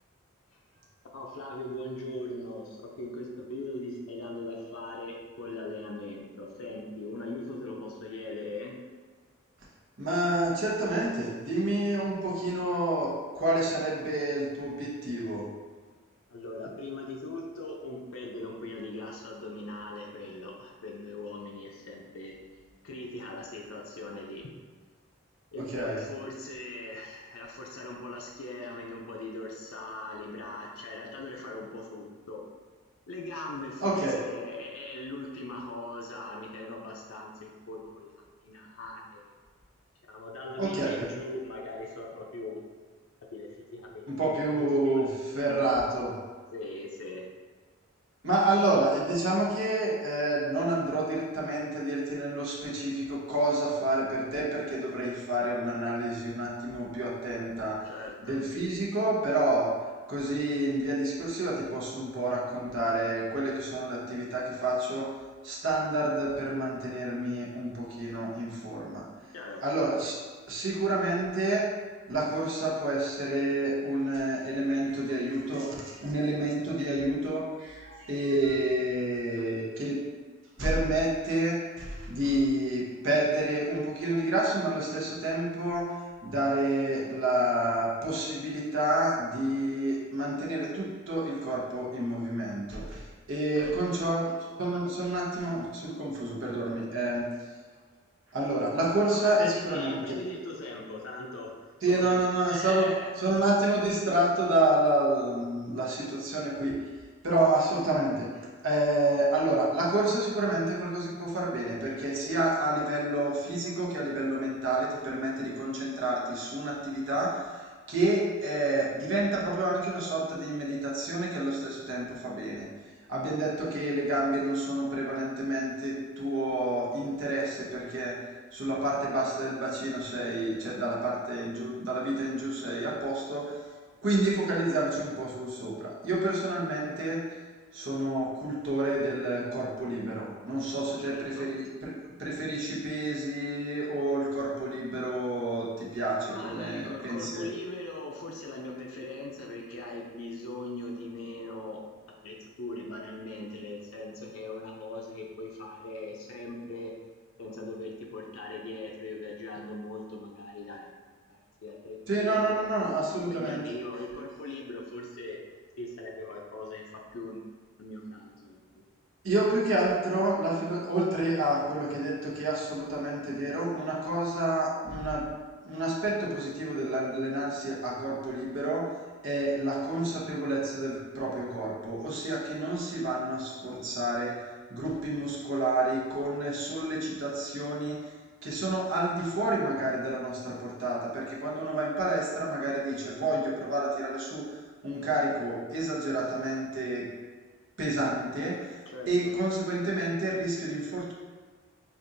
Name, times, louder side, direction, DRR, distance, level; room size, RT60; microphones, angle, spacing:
voice 1, 1.1-2.7 3.0-8.8 16.3-22.4 22.8-24.5 25.5-32.4 33.1-39.3 40.1-42.6 43.3-45.1 45.3-45.4 46.5-47.3 57.8-58.4 69.3-69.6 93.6-93.9 99.1-101.5 101.8-103.1 141.0-141.5 146.3-151.8 152.2-156.9 157.4-160.9 161.3-165.4 165.8-167.4 167.8-168.6 198.9-199.3, left 2 dB, 85° left, 0 dB, 0.5 m, -40 dB
voice 2, 10.0-15.5 25.6-26.1 33.8-34.2 40.6-41.0 44.1-45.1 45.3-46.1 48.2-57.9 58.2-59.7 60.1-65.1 65.4-69.0 69.6-70.1 70.5-71.7 72.1-80.0 80.6-97.3 98.3-100.2 101.8-102.9 103.2-106.7 107.2-108.3 108.6-122.7 123.1-128.2 128.5-133.6 134.0-137.2 137.7-141.9 142.2-147.5 162.1-163.6 169.2-175.3 175.6-178.9 179.2-184.3 184.7-188.0 188.4-194.5 194.8-197.0 197.8-198.6 199.1-201.1, right 1 dB, 65° right, -4 dB, 0.9 m, -29 dB
5.2 x 2.5 x 2.6 m, 1.5 s
head